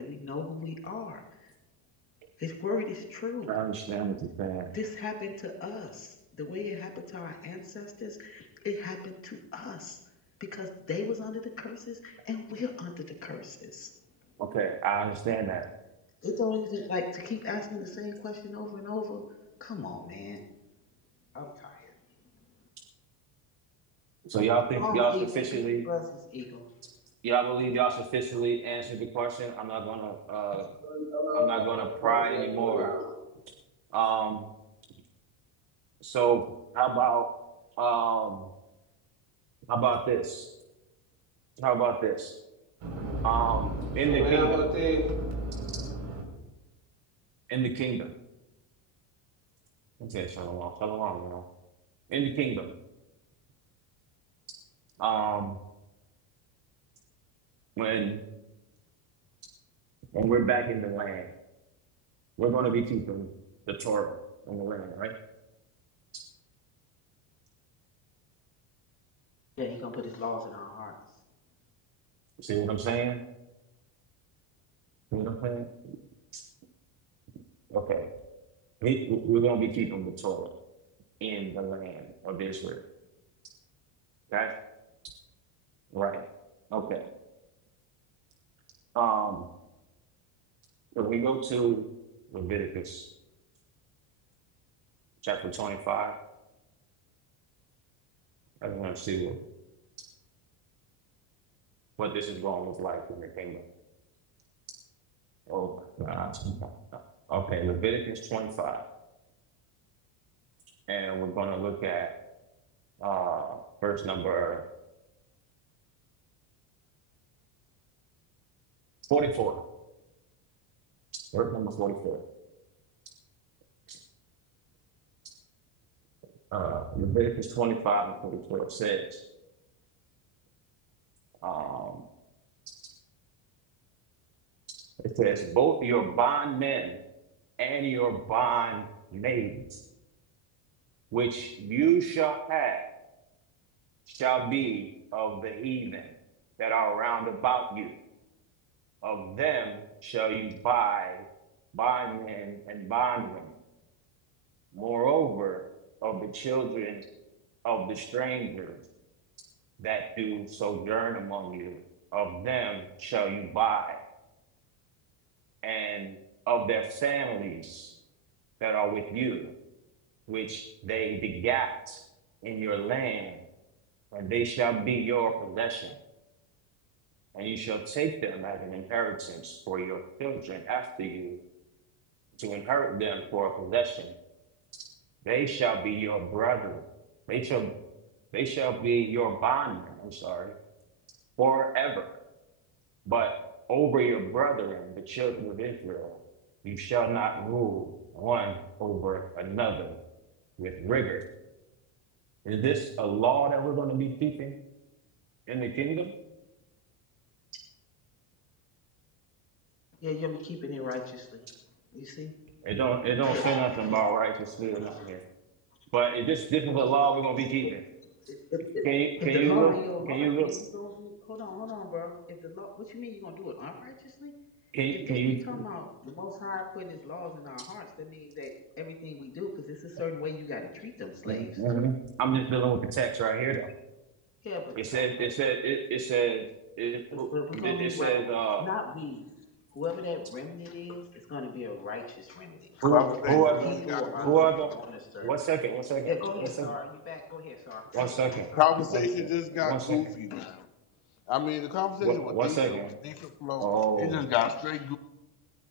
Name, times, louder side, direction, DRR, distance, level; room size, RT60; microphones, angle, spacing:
voice 1, 0.0-1.5 2.4-3.5 4.7-10.0 10.4-13.9 16.2-19.2 19.6-20.4 21.3-21.9 24.6-26.7 69.6-70.9 210.0-211.4 211.9-212.3 213.2-214.2 214.8-215.1 216.7-216.9 217.6-217.7 218.3-218.9 219.2-224.3 224.9-228.5 228.8-231.9 234.4-235.3 237.1-238.1 238.6-239.3 239.7-242.7 243.3-245.3 246.0-248.7, left 4 dB, 25° left, -1 dB, 2.2 m, -36 dB
voice 2, 3.5-4.7 14.4-15.7 24.2-25.8 27.2-30.7 31.3-32.9 33.9-34.5 36.0-36.4 36.7-37.3 37.8-38.5 39.7-40.5 41.6-42.3 43.2-44.6 47.5-48.1 50.0-51.4 52.1-52.7 55.0-55.6 57.8-58.2 60.1-61.3 62.4-63.3 63.7-64.2 64.5-65.1 72.4-73.2 75.1-75.9 76.3-76.4 77.7-78.1 78.8-80.5 81.2-82.8 84.3-84.5 85.9-86.2 86.7-87.0 88.9-89.5 91.0-91.9 92.3-93.1 95.2-96.1 98.6-99.4 102.0-103.6 105.5-105.7 106.0-107.0 107.3-108.8 110.9-112.1 113.0-114.6 119.1-119.6 121.3-122.2 123.9-124.0 126.5-129.2 131.4-132.0 135.2-137.0 137.6-138.9 139.1-139.8 141.1-142.9 144.1-146.1 146.6-147.9 149.0-151.2 151.7-153.5 154.7-155.6 156.0-157.0 157.6-158.8 159.8-161.8 162.1-164.0 165.6-166.2 166.5-167.9 168.6-169.5 170.3-172.0 172.4-173.4 174.1-175.9 177.3-181.4 182.4-184.1 185.3-186.8 187.3-187.7 188.3-190.5 191.4-192.1 193.1-193.3 193.7-196.2 196.6-200.0 200.6-201.2 202.4-204.5 205.5-206.1 212.6-214.3 214.6-215.2 215.9-217.8 218.8-219.7 220.1-220.6 224.7-225.4 231.2-233.7 234.8-236.4 236.8-238.7 242.8-243.8 244.2-244.7 245.2-246.1 246.4-246.7 247.9-248.5 248.9-249.3 249.6-250.0 252.0-252.9 253.6-254.2, right 8 dB, 40° right, 6 dB, 1.0 m, -29 dB
voice 3, 30.8-33.0 42.8-46.2, right 1 dB, 65° right, 1 dB, 6.3 m, -30 dB
voice 4, 242.8-244.3 248.6-250.6 251.3-253.6 254.0-255.0, left 11 dB, 55° left, 11 dB, 1.0 m, -29 dB
21.5 x 18.0 x 2.9 m, 1.0 s
cardioid pair, 130°, 49 cm